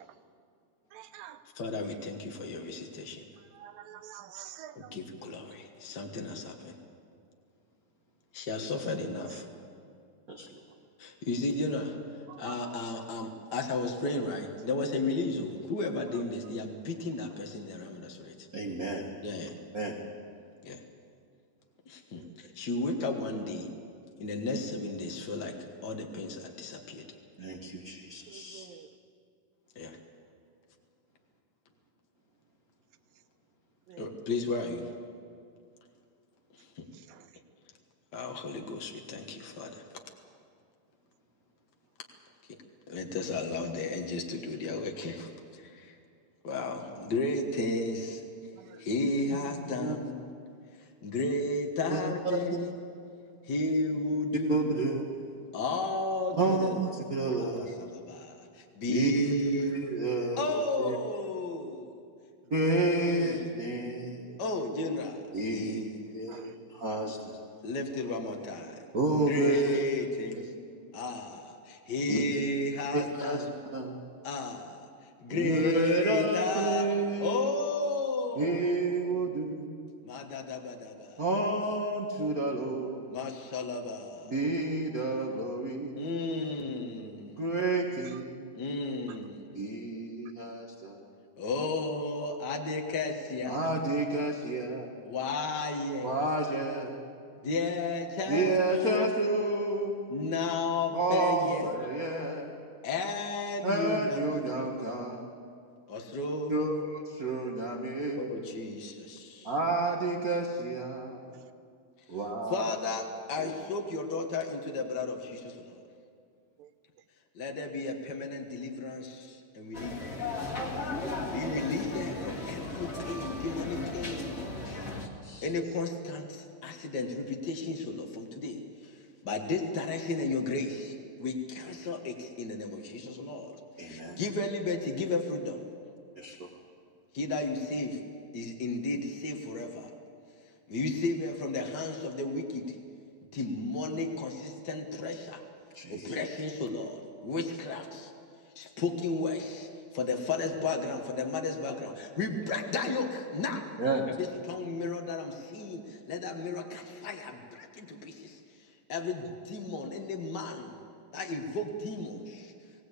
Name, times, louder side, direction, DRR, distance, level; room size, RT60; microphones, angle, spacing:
voice 1, 0.9-1.4 3.6-4.8 12.3-12.8 22.2-22.3 28.3-28.9 33.9-34.0 66.3-66.5, right 11 dB, 85° right, 10 dB, 2.6 m, -47 dB
voice 2, 1.5-3.3 4.7-6.8 8.3-9.5 11.0-12.0 12.4-18.5 19.2-19.6 20.6-20.8 21.8-23.7 24.2-25.6 25.8-27.1 29.7-30.0 34.0-34.9 36.6-36.9 38.1-39.8 42.5-42.6 42.9-46.0 46.4-48.2 48.8-50.3 51.0-52.8 53.5-54.7 55.5-56.9 57.4-59.7 60.4-62.1 62.5-63.6 64.4-65.2 65.5-66.0 67.6-68.9 69.2-70.5 70.9-73.6 74.2-76.9 77.2-79.3 80.0-81.2 83.1-84.4 85.9-87.5 88.5-89.6 91.4-93.7 95.0-96.2 97.4-99.1 100.1-101.7 102.8-104.7 105.9-106.9 108.2-109.5 112.5-115.8 117.3-120.0 121.3-124.4 124.7-124.9 125.4-133.5 133.8-135.6 137.1-138.0 138.3-139.9 140.7-142.8 143.3-145.4 145.9-148.1 148.5-153.7 154.1-158.4 158.9-160.8 161.1-162.5, left 3 dB, 50° left, 3 dB, 1.2 m, -34 dB
voice 3, 18.5-19.1 19.7-20.0 27.4-28.7 49.8-49.9 51.9-52.4 54.5-55.3 56.4-57.8 58.9-60.9 62.5-64.3 65.3-65.8 66.1-67.5 68.9-69.9 70.4-70.5 70.7-70.8 72.1-72.2 72.9-74.0 75.3-77.5 78.3-79.9 81.2-83.2 84.3-86.1 87.4-88.5 89.5-91.0 93.5-94.9 96.0-97.1 98.3-100.1 100.9-102.5 103.6-105.3 106.5-108.4 109.4-111.3 112.1-112.8 113.4-113.5 120.6-120.9 124.6-125.5 133.8-134.2 136.2-136.5 145.7-146.1 153.8-154.1, right 2 dB, 55° right, 0 dB, 1.0 m, -31 dB
sound 1, 119.7-125.1, left 2 dB, 30° left, 1.8 m, -36 dB
21.5 x 17.0 x 8.3 m, 2.3 s
omnidirectional pair, 4.0 m